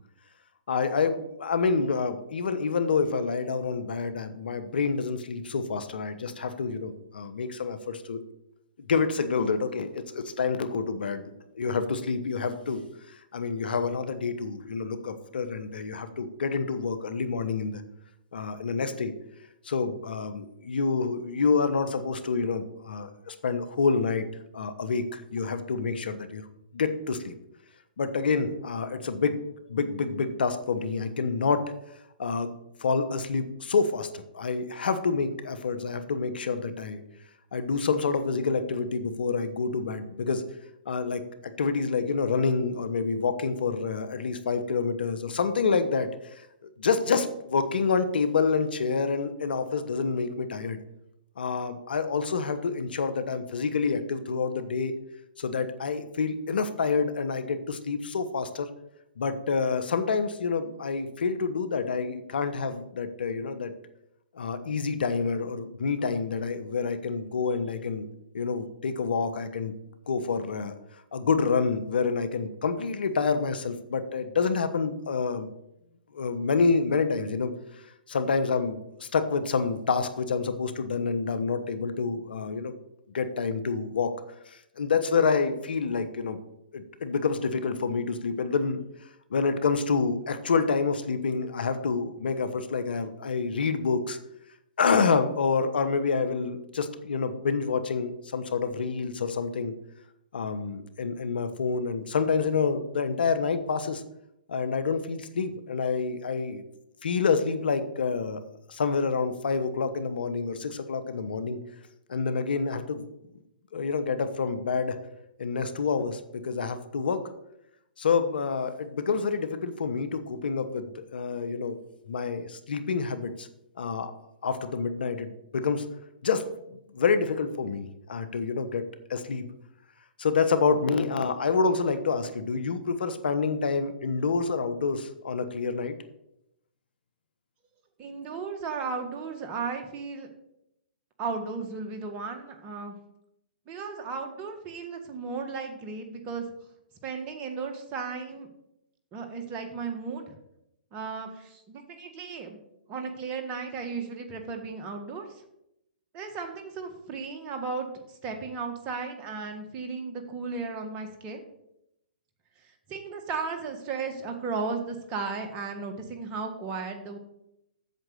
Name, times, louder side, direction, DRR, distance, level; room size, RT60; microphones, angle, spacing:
voice 1, 0.7-8.2 8.9-11.3 11.5-12.8 13.3-17.8 18.3-19.1 19.6-24.3 24.5-26.4 26.7-27.4 28.0-29.4 29.7-31.6 32.2-32.5 32.8-37.0 37.5-40.4 40.9-46.1 46.8-50.8 51.4-54.9 55.4-58.7 59.2-63.7 64.3-68.1 68.3-69.7 70.1-70.7 71.1-75.5 76.1-77.5 78.1-82.7 83.1-84.1 84.5-86.4 86.7-88.8 89.3-94.2 94.8-99.7 100.3-104.0 104.5-106.6 107.0-108.4 108.7-111.6 112.1-113.0 113.7-115.0 115.4-117.2 118.0-121.8 122.1-123.5 123.8-124.1 124.4-125.9 126.2-126.5 126.9-129.5 130.2-135.9, left 5 dB, 75° left, 11 dB, 1.1 m, -27 dB
voice 2, 138.0-140.3 141.2-143.0 143.7-146.4 147.0-148.5 149.1-150.4 150.9-152.6 152.9-155.4 156.1-161.4 162.6-167.2, right 4 dB, 30° right, 4 dB, 1.7 m, -35 dB
8.1 x 7.4 x 6.6 m, 0.82 s
hypercardioid pair, 130°, 5 cm